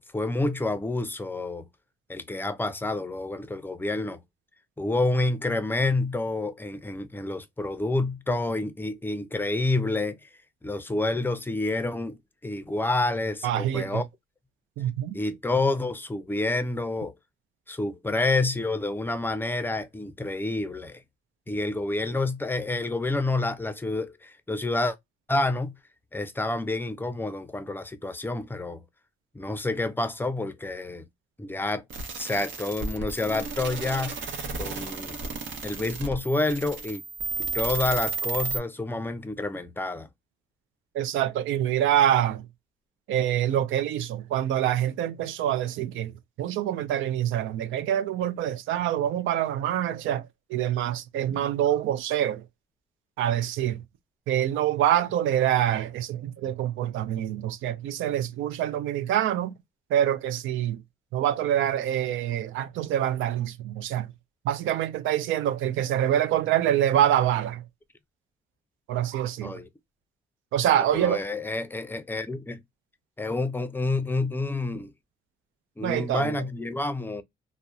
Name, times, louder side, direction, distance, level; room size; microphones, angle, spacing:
voice 1, 0.1-1.7 2.1-4.2 4.8-10.3 10.6-12.2 12.4-14.0 15.1-17.1 17.7-21.0 21.5-25.0 25.3-25.7 26.1-28.8 29.3-31.0 31.4-31.8 32.2-35.2 35.6-37.0 37.4-40.1 69.4-69.7 70.8-72.6 73.2-74.9 75.8-77.2, left 2 dB, 10° left, 0.4 m, -28 dB
voice 2, 13.4-14.0 14.8-15.2 40.9-42.5 43.1-46.1 46.4-52.4 53.2-53.8 54.3-59.5 59.9-60.8 61.1-64.1 64.4-67.6 68.9-69.6 70.5-71.2 75.8-76.4, right 11 dB, 85° right, 0.4 m, -26 dB
sound 1, 31.9-38.6, right 4 dB, 70° right, 0.9 m, -33 dB
2.7 x 2.1 x 2.3 m
cardioid pair, 90°, 20 cm